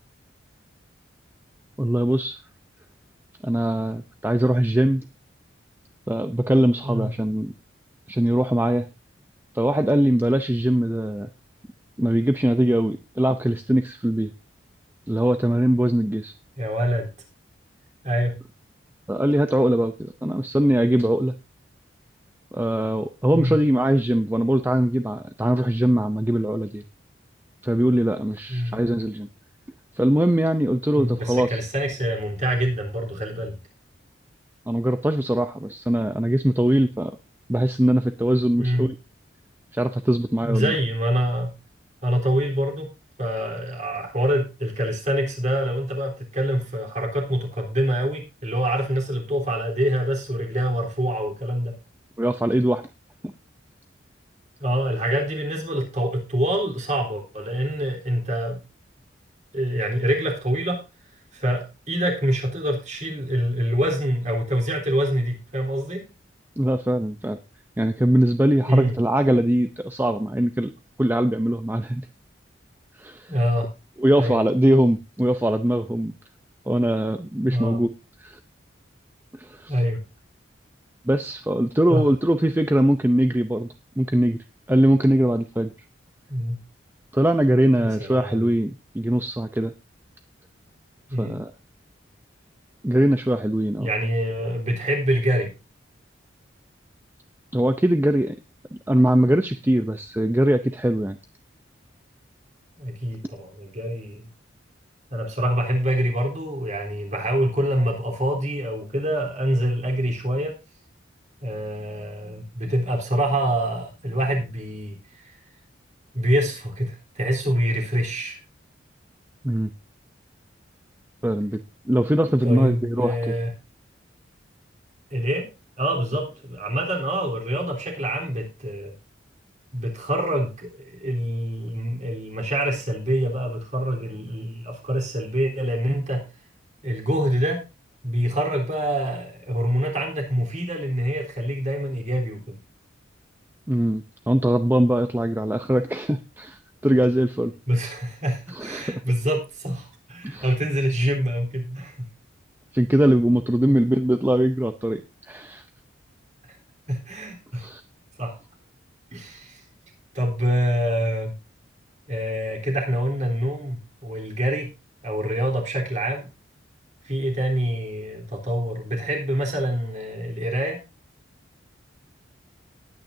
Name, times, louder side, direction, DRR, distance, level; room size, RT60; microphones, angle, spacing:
voice 1, 1.8-2.4 3.4-5.0 6.1-7.5 8.1-8.9 9.5-11.3 12.0-14.3 15.1-16.3 19.1-21.3 22.5-26.8 27.6-29.3 29.9-31.6 34.7-37.2 37.5-38.9 39.7-40.8 52.2-52.8 66.6-67.4 67.8-70.7 71.0-72.1 73.0-73.3 74.0-76.1 76.7-77.9 78.2-78.4 79.3-79.7 81.1-83.7 84.0-84.4 84.7-85.7 87.1-89.7 91.2-91.5 92.8-93.9 97.5-98.3 98.7-101.2 119.4-119.7 121.2-121.6 121.9-123.3 143.7-147.5 148.5-148.9 150.2-150.5 152.7-155.7 157.6-157.8, right 1 dB, 10° right, 7 dB, 0.5 m, -21 dB
voice 2, 6.8-7.1 16.6-17.1 18.0-18.4 23.3-23.6 28.5-28.8 31.0-33.6 38.6-38.9 40.4-41.5 42.0-42.9 43.2-51.8 54.6-58.6 59.5-60.8 61.3-66.1 68.7-69.0 73.3-73.7 74.2-74.4 77.5-77.9 79.7-80.0 81.9-82.1 86.3-86.6 87.8-88.5 91.1-91.4 93.8-95.5 102.8-104.3 105.1-110.6 111.4-115.3 116.1-118.4 122.4-123.5 125.1-125.5 125.8-128.9 129.7-136.3 136.8-137.6 138.0-142.6 147.7-152.1 153.7-153.8 156.9-157.7 158.2-158.4 159.1-159.6 160.1-161.3 162.1-164.7 165.0-166.3 167.0-170.8, equal, 40° right, 0 dB, 3.6 m, -25 dB
19.0 x 9.4 x 2.7 m, 0.28 s
head